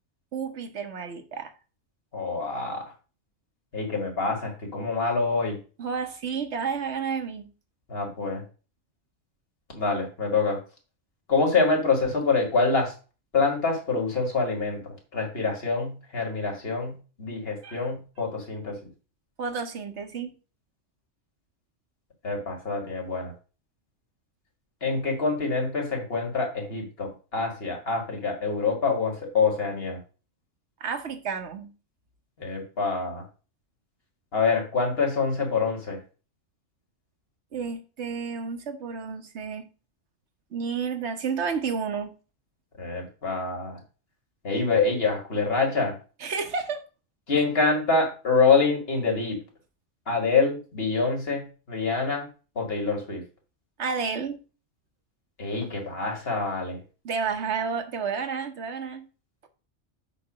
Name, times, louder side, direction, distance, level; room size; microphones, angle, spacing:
voice 1, 0.3-1.5 5.8-7.5 17.6-17.9 19.4-20.3 30.8-31.7 37.5-39.7 40.5-42.2 46.2-46.8 53.8-54.4 57.0-59.0, right 5 dB, 70° right, 1.2 m, -31 dB
voice 2, 2.1-2.8 3.7-5.6 7.9-8.4 9.8-10.6 11.3-12.9 13.3-18.8 22.2-23.3 24.8-30.0 32.4-33.2 34.3-36.0 42.8-43.8 44.4-45.9 47.3-49.4 50.1-52.3 52.6-53.2 55.4-56.8, left 4 dB, 55° left, 2.3 m, -26 dB
8.4 x 2.9 x 6.1 m
omnidirectional pair, 1.2 m